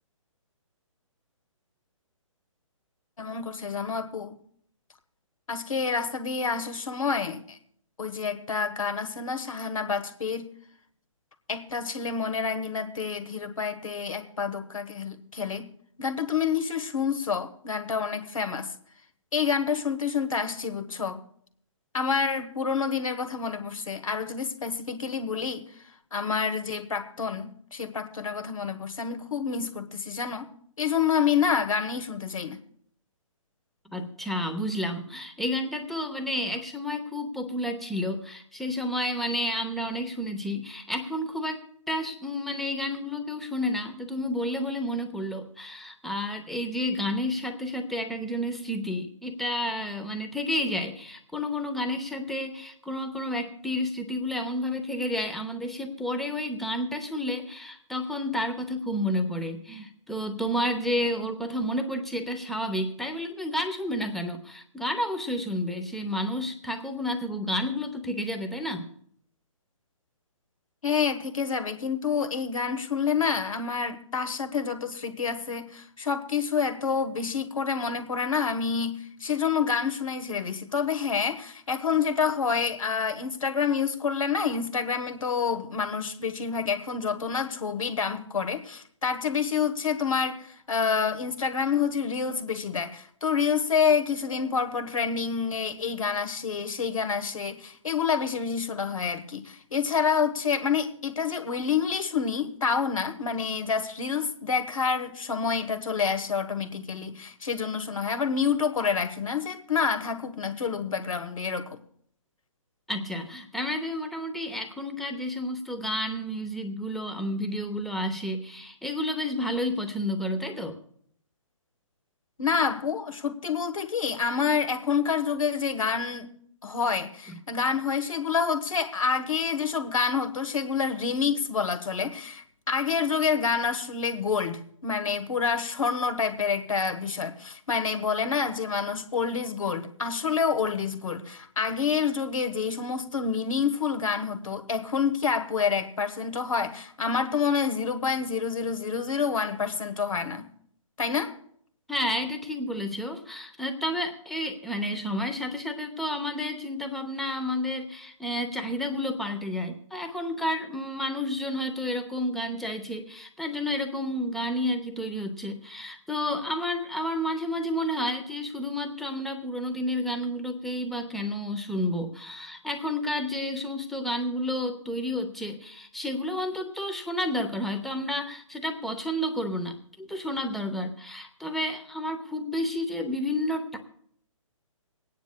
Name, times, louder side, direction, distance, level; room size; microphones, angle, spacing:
voice 1, 3.2-4.4 5.5-7.6 8.0-10.5 11.5-15.7 16.0-18.7 19.3-21.2 21.9-25.7 26.1-30.5 30.8-32.6 70.8-111.8 122.4-126.3 126.6-150.5 151.0-151.3, left 6 dB, 75° left, 1.3 m, -28 dB
voice 2, 33.9-68.9 112.9-120.8 151.9-183.8, left 1 dB, ahead, 0.7 m, -31 dB
26.5 x 9.4 x 2.2 m
hypercardioid pair, 145°, 17 cm